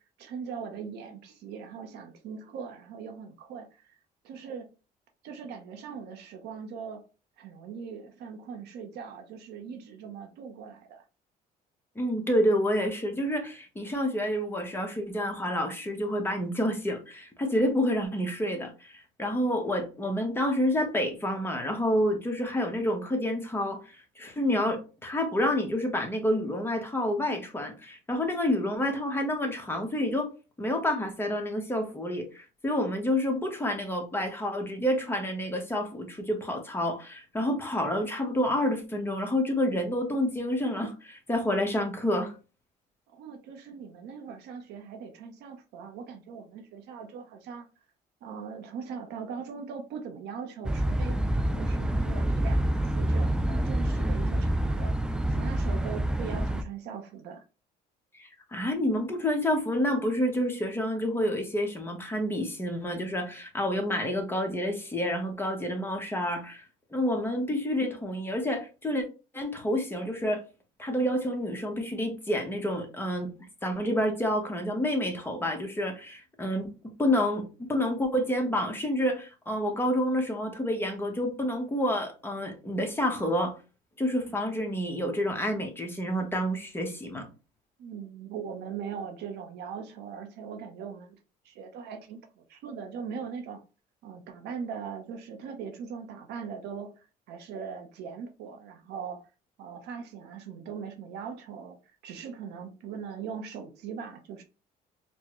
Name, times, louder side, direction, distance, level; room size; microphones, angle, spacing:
voice 1, 0.2-3.9 4.2-4.7 5.2-7.0 7.4-11.0 43.1-47.7 48.2-57.4 87.8-91.2 91.4-93.6 94.0-99.3 99.6-101.8 102.0-104.4, right 6 dB, 80° right, 0.7 m, -40 dB
voice 2, 12.0-30.3 30.6-42.3 58.1-66.6 66.9-69.0 69.3-70.4 70.8-73.3 73.6-76.7 77.0-83.6 84.0-87.3, left 1 dB, 15° left, 0.9 m, -29 dB
sound 1, 50.6-56.6, right 1 dB, 5° right, 0.3 m, -27 dB
4.3 x 2.1 x 3.0 m
cardioid pair, 110°, 17 cm